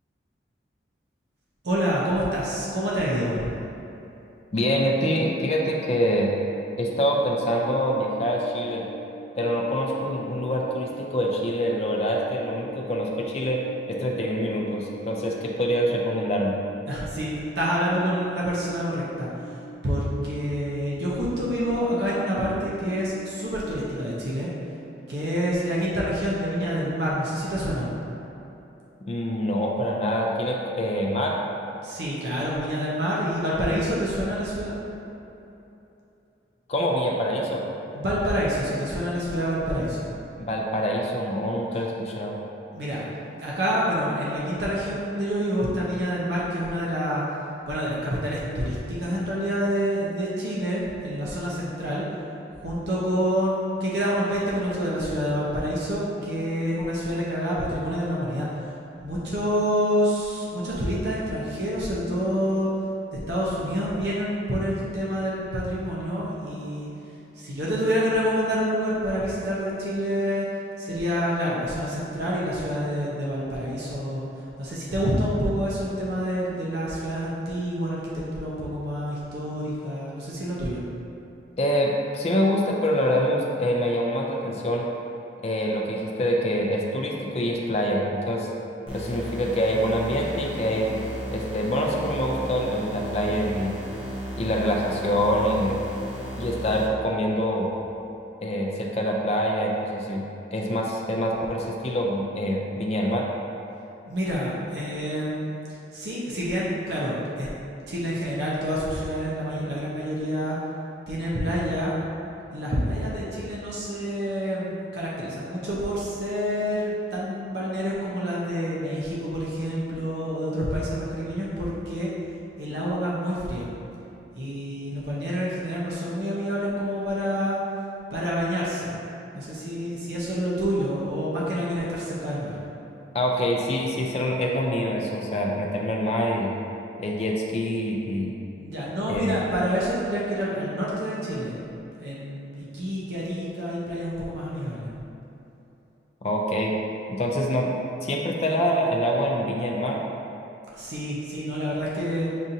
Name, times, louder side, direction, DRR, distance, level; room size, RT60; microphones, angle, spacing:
voice 1, 1.6-3.5 16.9-19.5 19.8-24.5 25.1-27.9 31.8-34.7 37.9-40.1 42.7-47.2 47.7-52.1 52.6-58.5 59.0-62.7 63.1-66.9 67.4-70.5 70.8-74.3 74.6-80.8 104.0-105.6 105.9-107.5 107.9-110.6 111.1-111.9 112.5-122.1 122.6-123.7 124.3-127.6 128.1-129.0 129.3-132.5 138.5-141.6 141.9-144.9 150.7-152.3, equal, 70° right, -6 dB, 0.7 m, -27 dB
voice 2, 4.5-6.3 6.8-8.8 9.4-13.6 13.9-16.6 29.1-31.4 36.7-37.7 40.4-42.4 81.6-84.9 85.4-88.5 88.9-90.9 91.3-93.7 94.4-95.8 96.4-97.7 98.4-100.2 100.5-103.3 133.1-136.5 137.0-138.3 139.1-139.4 146.2-146.8 147.1-150.0, equal, 35° left, 0 dB, 0.4 m, -25 dB
sound 1, 6.5-23.6, right 1 dB, 60° left, 0.8 m, -44 dB
sound 2, 88.9-96.9, equal, 30° right, 0.7 m, -35 dB
7.2 x 2.5 x 2.7 m, 2.9 s
head